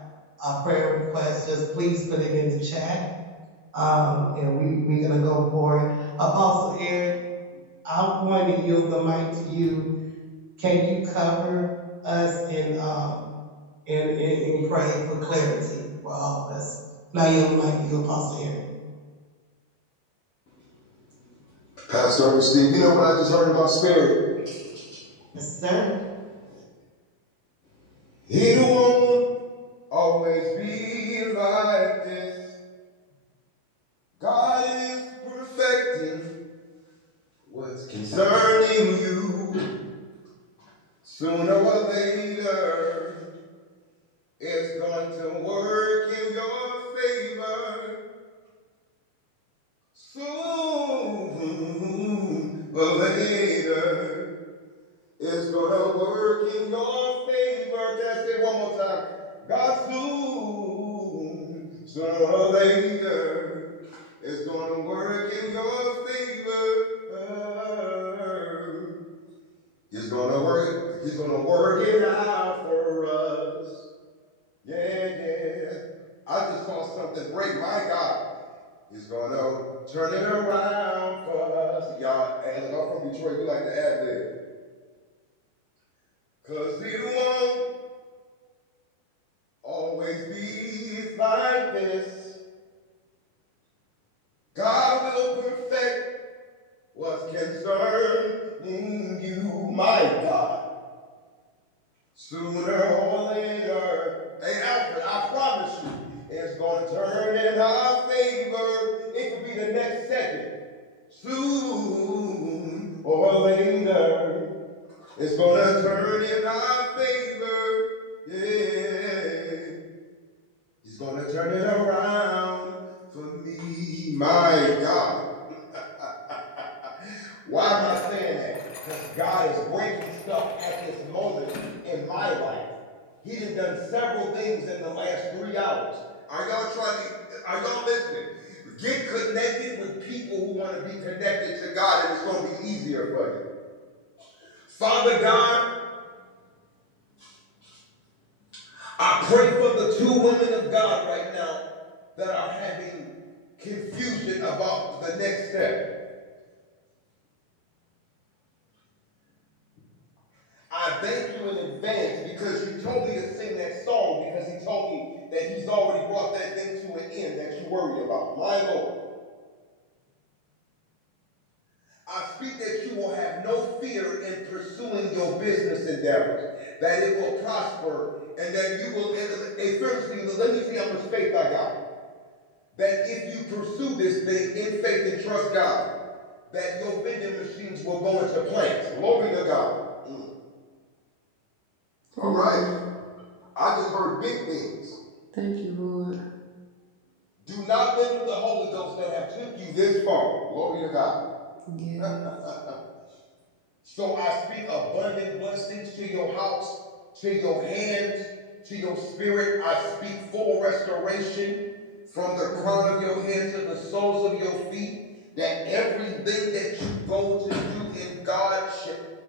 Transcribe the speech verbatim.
uh, prayer requests, just please put it in the chat. Um, and we, we're going to go for it. Apostle Eric, I'm going to yield the mic to you. Can you cover us in, um, in, in, in pray for clarity for all of us? Now I yield the mic to you, Apostle Eric. Pastor Ernestine, you know what I just heard in my spirit? Yes, sir. It won't always be like this. God is perfecting what's concerning you. Sooner or later, it's going to work in your favor. Soon or later, it's going to work in your favor. Can I say it one more time? God, soon, sooner or later, it's going to work in your favor. It's going to work. He's going to work it out for us. Yeah, yeah. I just saw something great. My God. He's going to turn it around for us. Y'all, and I'm from Detroit, we like to add there. Because it won't always be like this. God will perfect what's concerning you, my God. Sooner or later, hey Alfred, I promise you, it's going to turn in our favor. It could be the next second. Soon or later, it's going to turn in our favor. Yeah. He's going to turn it around for me, my God. Why am I saying that? Because God is breaking stuff at this moment in my life. He has done several things in the last three hours. Are y'all trying to, are y'all listening? Get connected with people who want to be connected to God, and it's going to be easier for you. Father God, I pray for the two women of God right now that are having confusion about the next step. I thank you in advance because you told me to sing that song because he told me that he's already brought that thing to an end that you worry about. My Lord. I speak that you will have no fear in pursuing your business endeavors, that it will prosper, and that you will, hey, firstly, let me see how much faith I got. That if you pursue this thing in faith and trust God, that your vending machines will go into plants. Glory to God. Mm. All right. I just heard big things. Thank you, Lord. Do not limit the Holy Ghost that have took you this far. Glory to God. Yeah. So I speak abundant blessings to your house, to your hands, to your spirit. I speak full restoration from the crown of your head to the soles of your feet, that everything that you go to do in God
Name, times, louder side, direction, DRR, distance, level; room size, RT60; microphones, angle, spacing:
voice 1, 0.4-3.0 3.7-7.1 7.8-9.8 10.6-11.6 12.0-13.2 13.9-16.6 17.1-18.6 25.3-26.0, right 1 dB, 50° right, -6 dB, 1.6 m, -24 dB
voice 2, 21.9-24.1 24.4-25.0 28.3-29.2 29.9-32.4 34.2-36.3 37.5-39.7 41.0-43.3 44.4-48.0 49.9-52.5 52.7-54.3 55.2-59.0 59.4-61.6 61.9-63.7 64.2-66.8 67.1-68.9 69.9-73.6 74.6-75.8 76.3-78.2 78.9-79.6 79.9-84.2 86.4-87.6 89.6-92.3 94.5-95.9 96.9-98.3 98.6-100.6 102.2-104.1 104.4-106.0 106.3-108.8 109.1-110.4 111.1-114.5 115.2-117.8 118.3-119.7 120.8-122.7 123.1-125.2 125.7-126.1 126.9-128.5 128.8-131.5 131.8-132.6 133.2-135.8 136.3-143.3 144.7-145.6 148.7-151.6 152.2-153.0 153.6-155.7 160.7-165.0 165.3-168.9 172.1-178.0 178.4-181.7 182.8-185.8 186.5-189.7 190.0-190.2 192.2-192.6 193.6-194.9 197.5-201.1 202.0-202.7 203.8-206.7 207.1-208.2 208.6-211.6 212.1-214.9 215.3-218.9, left 1 dB, 70° left, -7 dB, 1.3 m, -25 dB
sound 1, 127.9-129.5 130.0-131.8, left 4 dB, 90° left, 2.9 m, -41 dB
voice 3, 192.1-192.9 195.3-196.3 201.7-202.3 212.5-213.5, right 4 dB, 85° right, 1 dB, 1.8 m, -31 dB
6.8 x 4.0 x 4.7 m, 1.5 s
omnidirectional pair, 4.4 m